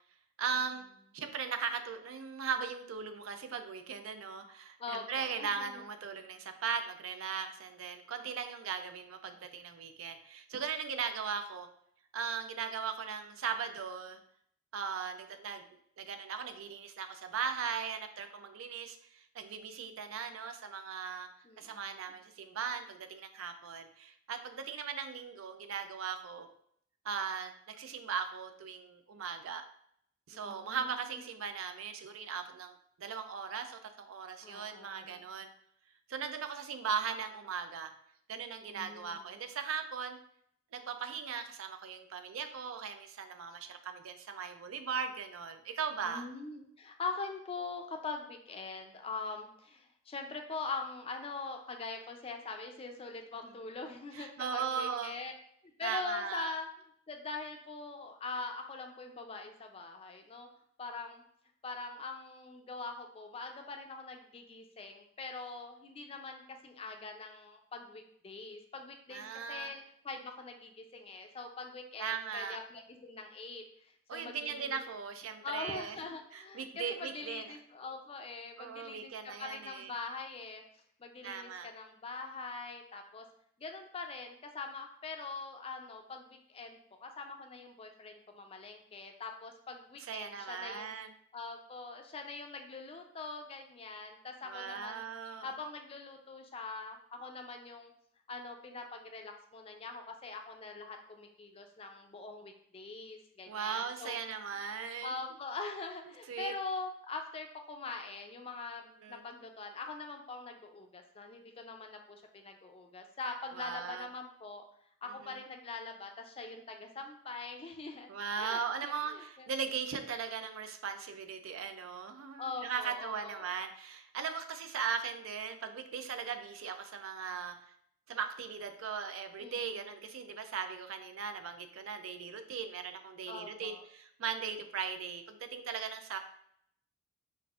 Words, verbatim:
Um, siyempre nakakatu yung mahaba yung tulog mo kasi 'pag weekend ano, siyempre Opo. kailangan mong matulog ng sapat, mag-relax, and then konti lang yung gagawin mo pagdating ng weekend. So gano'n ang ginagawa ko. Ang ginagawa ko ng Sabado, ah, nagta nag nag-ano na ako, naglilinis na ako sa bahay, and after ko maglinis, nagbibisita na 'no, sa mga Mm. kasamahan namin sa simbahan pagdating ng hapon. At pagdating naman ng Linggo, ginagawa ko, ah, nagsisimba ako tuwing umaga. So, mahaba kasi yung simbahan namin, siguro inaabot ng dalawang oras o tatlong oras yun, mga Oo. gano'n. So, nandun ako sa simbahan ng umaga, gano'n ang ginagawa ko. Hmm. And then sa hapon, nagpapahinga, kasama ko yung pamilya ko, o kaya minsan namamasyal kami diyan sa may boulevard, gano'n. Ikaw ba? Hmm. Akin po kapag weekend, um, siyempre po ang ano, kagaya po sinasabi niyo sinusulit mo ang tulog kapag Oo, weekend. tama. Pero sa sa dahil po, ah, ako lang po yung babae sa bahay 'no, parang parang ang gawa ko po maaga pa rin ako nagigising, pero hindi naman kasing aga ng 'pag weekdays. 'Pag weekdays Ah, kasi five ako nagigising, eh. So 'pag weekend puwede tama. ako magising ng eight. So Uy, ganyan din maglilinis ako, siyempre. oo. Weekday Kasi week din. maglilinis opo, eh, Oo, maglilinis weekend ka na pa yan, rin ng eh. bahay, eh. Maglilinis Tama. ka ng bahay tapos gano'n pa rin kasama pero ano 'pag weekend po kasama ko na yung boyfriend ko mamalengke tapos 'pag Saya weekend siya na yung naman. opo, siya na yung nagluluto ganyan, ta's ako naman Wow. habang nagluluto siya, ako naman yung ano pinapag-relax muna niya ako kasi ako na lahat kumikilos ng buong weekdays Wow, ganyan. ang saya So naman. opo. Sweet. Pero after po kumain, yung mga Hmm, napaglutuan, ako naman po ang nag-uugas nun, hindi ko naman na po siya pinag-uugas. Sa paglalaba wow. naman po, ako pa Mhm. rin naglalaba ta's siya yung tagasampay, ganyan. Wow, alam mo delegation talaga ng responsibility ano, Opo, nakakatuwa oo. naman. Alam mo kasi sa akin din 'pag weekdays talaga busy ako sa mga sa mga aktibidad ko everyday Mm, gano'n. Kasi 'di ba sabi ko kanina nabanggit ko na daily routine, meron akong daily opo. routine Monday to Friday. Pagdating talaga ng Sab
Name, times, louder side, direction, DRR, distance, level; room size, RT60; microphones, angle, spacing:
voice 1, 0.4-0.9 1.1-11.7 12.1-14.2 14.7-15.7 16.0-21.3 21.6-26.5 27.0-29.6 30.3-35.5 36.1-37.9 38.3-40.2 40.7-46.3 54.1-55.2 55.8-56.5 69.1-69.7 72.0-72.6 74.1-77.5 78.6-79.9 81.2-81.7 90.1-91.1 94.5-95.5 103.5-105.1 106.3-106.5 109.0-109.2 113.5-114.1 115.2-115.4 118.1-127.6 128.1-136.2, right 6 dB, 80° right, 7 dB, 0.4 m, -38 dB
voice 2, 4.8-5.8 21.4-22.2 30.3-31.2 34.4-35.2 38.7-39.2 46.0-55.3 55.6-56.7 57.1-60.5 60.8-61.2 61.6-69.2 69.5-74.8 75.4-79.1 79.4-80.6 81.0-83.2 83.6-90.9 91.3-95.0 95.4-97.9 98.3-104.2 105.0-108.8 109.1-114.6 115.0-118.1 118.4-119.5 122.4-123.5 129.4-129.8 133.3-133.8, left 3 dB, 25° left, 4 dB, 0.4 m, -43 dB
5.3 x 2.5 x 2.4 m, 0.67 s
head